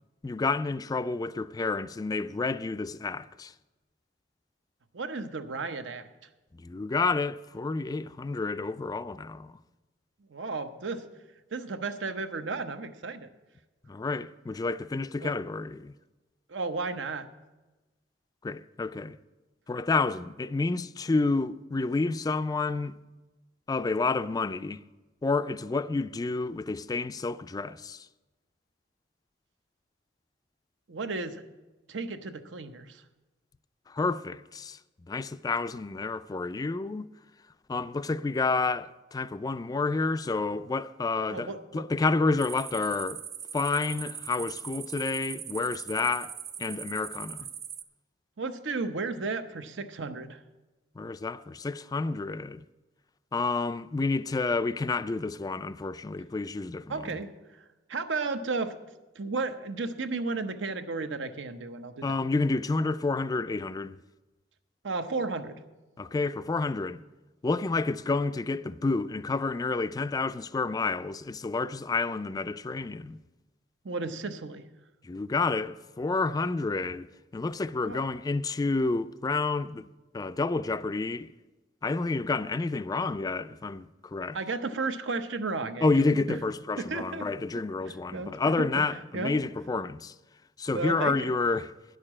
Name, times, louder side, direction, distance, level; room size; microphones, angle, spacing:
voice 1, 0.2-3.5 6.5-9.5 13.9-15.9 18.4-19.2 19.7-23.0 23.7-24.8 25.2-28.1 33.9-37.1 37.7-43.2 43.5-46.3 46.6-47.5 51.0-52.6 53.3-57.2 62.0-64.0 66.0-67.0 67.4-73.2 75.0-77.1 77.3-79.9 80.1-81.3 81.8-84.4 85.8-90.1 90.6-91.7, left 3 dB, 20° left, 0.3 m, -29 dB
voice 2, 4.9-6.1 10.3-11.0 11.5-13.3 15.2-15.3 16.5-17.3 30.9-31.4 31.9-33.0 41.3-41.9 48.4-50.4 56.9-57.3 57.9-58.7 59.1-62.2 64.8-65.6 73.8-74.6 77.8-78.1 84.3-86.4 86.8-87.3 88.1-88.9 89.1-89.4 90.7-91.3, right 3 dB, 85° right, 0.8 m, -33 dB
sound 1, 42.4-47.8, right 8 dB, 40° right, 0.7 m, -40 dB
10.5 x 6.6 x 8.7 m
head